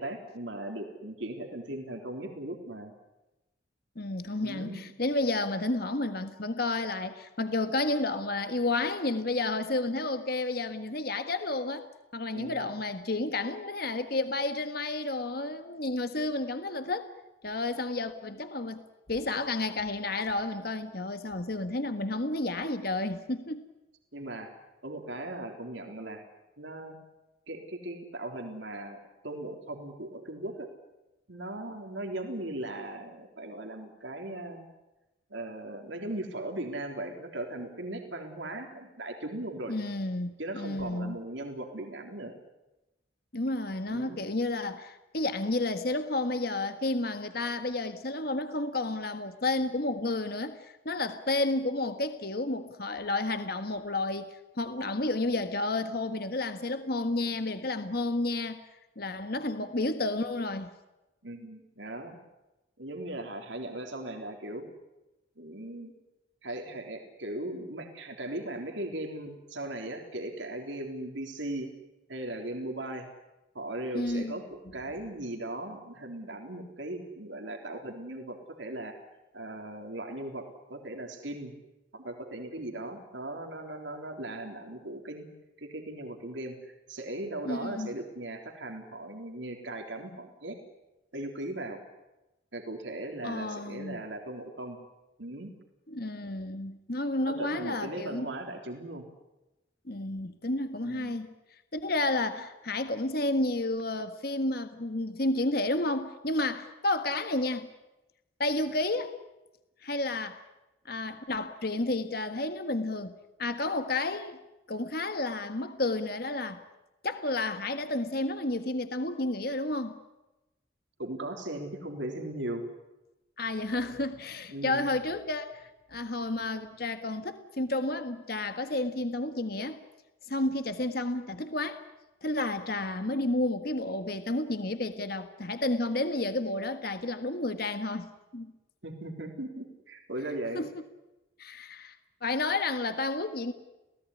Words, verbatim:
đấy, mà được chuyển thể thành phim thành công nhất Trung Quốc mà. Ừm, công nhận. Ừm. Đến bây giờ mà thỉnh thoảng mình vẫn vẫn coi lại, mặc dù có những đoạn mà yêu quái nhìn bây giờ hồi xưa mình thấy ô kê, bây giờ mình nhìn thấy giả chết luôn á. Hoặc là những cái đoạn Ừm. mà chuyển cảnh thế này thế kia, bay trên mây đồ á, nhìn hồi xưa mình cảm thấy là thích. Trời ơi, xong giờ mình chắc là mình kỹ xảo càng ngày càng hiện đại rồi, mình coi, trời ơi, sao hồi xưa mình thấy là mình hổng thấy giả gì trời. Nhưng mà có một cái là công nhận là nó cái cái cái tạo hình mà Tôn Ngộ Không của Trung Quốc á, nó nó giống như là phải gọi là một cái, a, ờ, nó giống như phở Việt Nam vậy, nó trở thành một cái nét văn hóa đại chúng luôn rồi, Ừm, chứ nó không còn là ừm. một nhân vật điện ảnh nữa. Đúng rồi, nó, Ừm. kiểu như là, cái dạng như là Sherlock Holmes bây giờ khi mà người ta bây giờ Sherlock Holmes nó không còn là một tên của một người nữa, nó là tên của một cái, kiểu, một hội loại hành động, một loại hoạt động. Ví dụ như bây giờ "Trời ơi, thôi mày đừng có làm Sherlock Holmes nha, mày đừng có làm Holmes nha", là nó thành một biểu tượng luôn rồi. Ừm, đó, giống như là Hải Hải nhận ra sau này là, kiểu, ừm, Hải Hải, kiểu, mấy Hải Trà biết là mấy cái game sau này á, kể cả game pê xê hay là game mobile, họ đều sẽ có một Ừm. cái gì đó hình ảnh, một cái, gọi là, tạo hình nhân vật, có thể là, ờ, loại nhân vật, có thể là skin, hoặc là có thể những cái gì đó, nó nó nó nó nó là hình ảnh của cái cái cái cái nhân vật trong game, sẽ đâu đó sẽ được Ừm. nhà phát hành họ như cài cắm, họ nhét y ký vào, và cụ thể là là sẽ Ờ. là là Tôn Ngộ Không. Ừm. Ừm, nó Nó nó trở quá thành một cái là, nét văn kiểu hóa đại chúng luôn. Ừm, tính ra cũng Ừm. hay. Tính ra là Hải cũng xem nhiều, ờ, phim, ờ, ừm, phim chuyển thể, đúng hông? Nhưng mà có một cái này nha, Tây Du Ký á, hay là, à, đọc truyện thì Trà thấy nó bình thường. À, có một cái cũng khá là mắc cười nữa đó là chắc là Hải đã từng xem rất là nhiều phim về Tam Quốc Diễn Nghĩa rồi, đúng hông? Cũng có xem chứ không phải xem nhiều. À, vậy hả? Trời ơi, Ừm. hồi trước á, à, hồi mà Trà còn thích phim Trung á, Trà có xem phim Tam Quốc Diễn Nghĩa, xong khi Trà xem xong Trà thích quá, thế là Trà mới đi mua một cái bộ về Tam Quốc Diễn Nghĩa về Trà đọc. Hải tin không, đến bây giờ cái bộ đó Trà chỉ lật đúng mười trang thôi. Ủa sao vậy? Phải nói rằng là Tam Quốc Diễn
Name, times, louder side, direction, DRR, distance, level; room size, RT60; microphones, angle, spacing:
voice 1, 0.0-2.9 4.4-4.8 12.3-12.7 24.1-24.5 24.8-26.2 26.6-27.0 27.5-30.7 31.3-34.6 35.3-39.7 40.4-42.3 43.9-44.2 59.6-59.7 61.2-62.2 62.8-64.7 65.4-65.9 66.4-71.7 72.1-73.1 73.6-74.4 74.7-79.0 79.3-81.5 81.9-85.3 85.6-90.6 91.1-91.8 92.5-94.8 95.2-95.5 97.2-99.0 100.8-101.1 121.0-122.6 124.5-124.9 138.8-140.6, right 1 dB, 70° right, 3 dB, 3.7 m, -38 dB
voice 2, 3.9-11.9 12.1-17.1 17.4-18.8 19.1-23.7 39.7-41.2 43.3-58.6 59.0-60.7 73.9-74.4 87.4-87.9 93.2-94.0 95.9-98.3 99.9-101.3 101.7-107.7 108.4-109.1 109.8-110.4 110.8-114.4 114.7-116.6 117.0-120.0 123.4-129.8 130.3-131.8 132.2-138.5 140.5-140.7 141.4-142.0 142.2-143.5, left 2 dB, 50° left, 9 dB, 1.5 m, -31 dB
29.0 x 18.0 x 9.9 m, 0.99 s
head